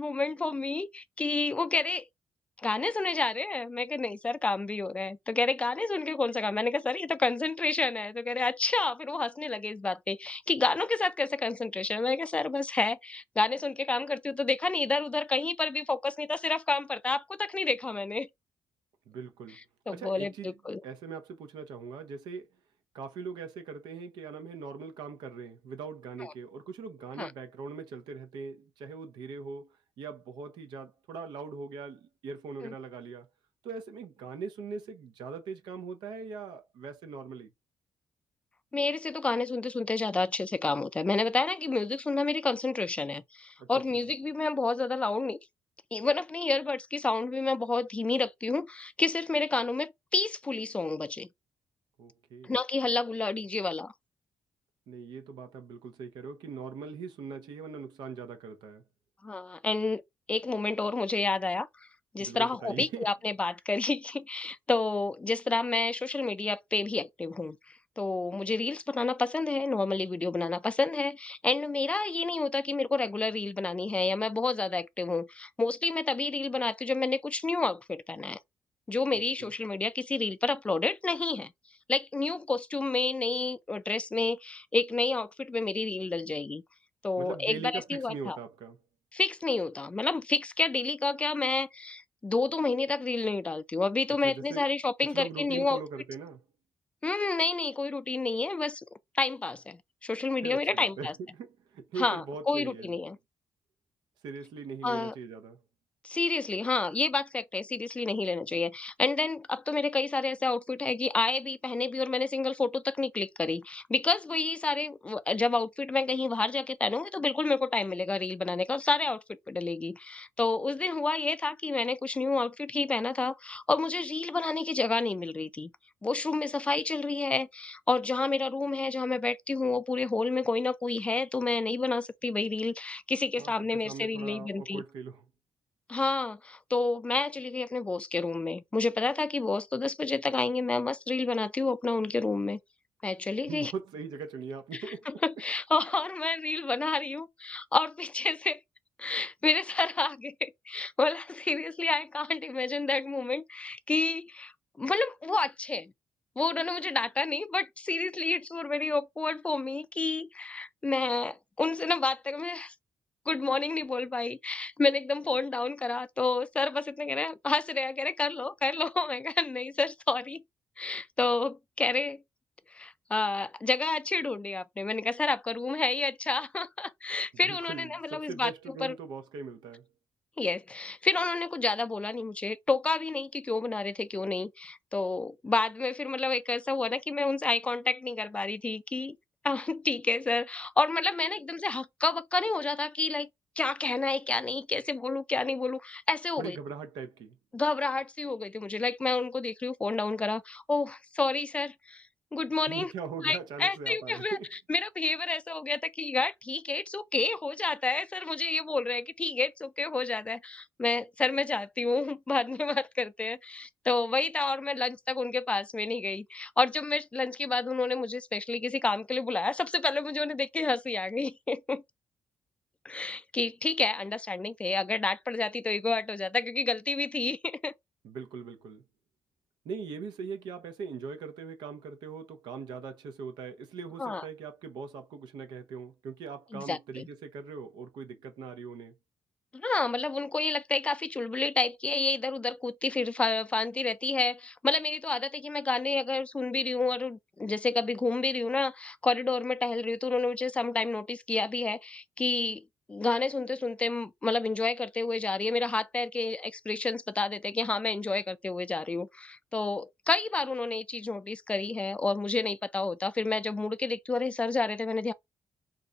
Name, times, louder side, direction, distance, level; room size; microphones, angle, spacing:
voice 1, 0.0-2.1 2.6-18.3 19.9-20.8 26.2-26.3 27.2-27.3 32.6-32.7 38.7-45.4 45.9-51.3 52.4-53.9 59.2-60.0 60.3-61.7 62.1-67.6 68.0-78.4 78.9-81.5 81.9-86.6 87.0-88.4 89.1-95.8 97.0-98.8 99.1-101.1 102.0-103.2 104.8-105.1 106.0-125.7 126.0-134.8 135.9-142.6 143.0-143.7 144.7-148.6 149.0-155.9 156.4-162.7 163.3-170.4 170.8-172.2 172.7-178.5 178.8-178.9 180.4-189.2 189.4-193.3 193.6-196.6 197.5-202.0 202.3-202.9 203.2-204.4 204.7-221.8 222.8-227.7 234.0-234.2 236.5-237.1 239.5-252.6 252.9-265.1, left 3 dB, 15° left, 0.3 m, -30 dB
voice 2, 19.1-19.6 19.9-20.6 20.8-22.5 22.9-33.3 33.6-37.5 43.6-44.1 52.0-52.5 54.9-58.8 62.2-63.1 79.4-79.5 87.2-88.8 94.2-94.6 95.0-96.4 100.4-103.0 104.2-105.6 133.4-135.2 143.5-145.2 177.4-179.9 196.4-197.4 202.7-204.5 228.0-228.8 229.6-238.9, right 5 dB, 85° right, 0.5 m, -41 dB
2.4 x 2.2 x 3.7 m
cardioid pair, 110°, 7 cm